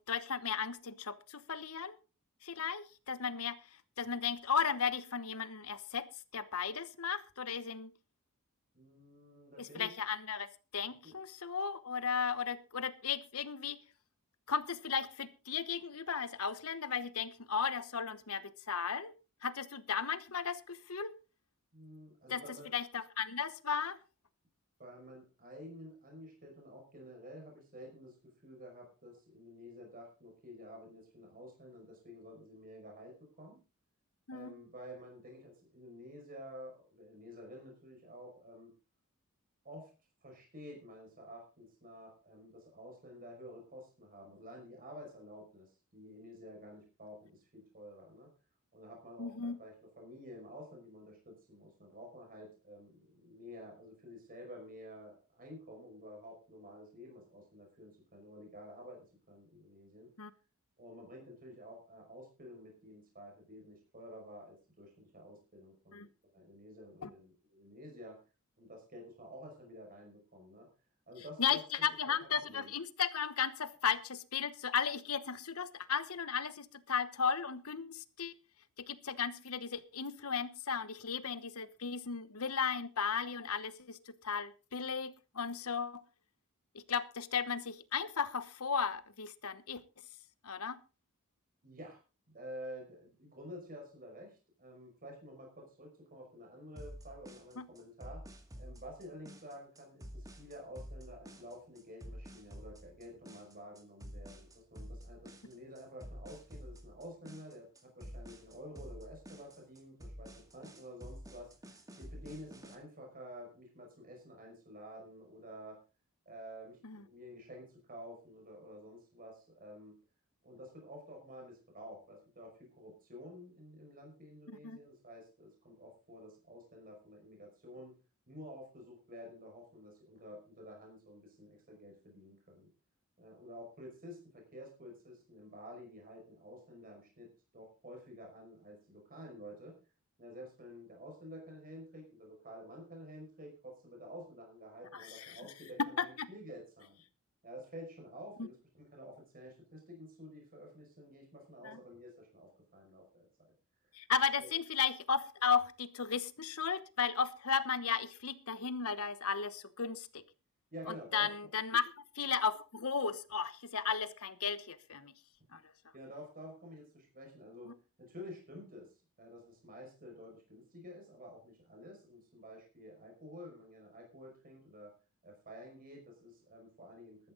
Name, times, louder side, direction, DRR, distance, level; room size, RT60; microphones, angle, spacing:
voice 1, 0.0-2.0 2.4-3.6 4.0-6.1 6.3-7.9 9.6-10.5 10.7-13.8 14.5-19.1 19.4-21.1 22.3-22.4 22.7-24.0 34.3-34.5 49.2-49.6 60.2-60.3 65.9-66.1 67.0-67.1 71.4-78.3 78.8-84.0 84.2-86.0 86.7-89.8 90.4-90.8 97.6-97.7 116.8-117.0 124.6-124.8 144.9-145.4 146.0-146.3 148.4-148.5 151.6-151.8 153.9-160.2 160.9-165.1 165.5-165.6 167.7-167.8, left 6 dB, 70° left, 15 dB, 1.1 m, -35 dB
voice 2, 8.7-9.9 11.0-11.1 21.7-22.7 24.8-33.6 34.3-38.7 39.6-39.9 40.2-48.3 48.7-60.1 60.8-68.2 68.6-70.7 71.1-72.7 91.6-92.0 92.3-98.3 98.6-111.5 112.0-115.8 116.3-120.0 120.4-127.9 128.3-132.7 133.2-139.7 140.2-147.0 147.4-153.5 154.4-154.5 160.7-161.3 165.9-167.7 168.0-168.9 169.2-174.9 175.2-177.3, equal, 40° right, 1 dB, 5.6 m, -51 dB
sound 1, 96.8-112.8, equal, 15° right, 2.1 m, -49 dB
13.5 x 13.0 x 3.8 m, 0.32 s
head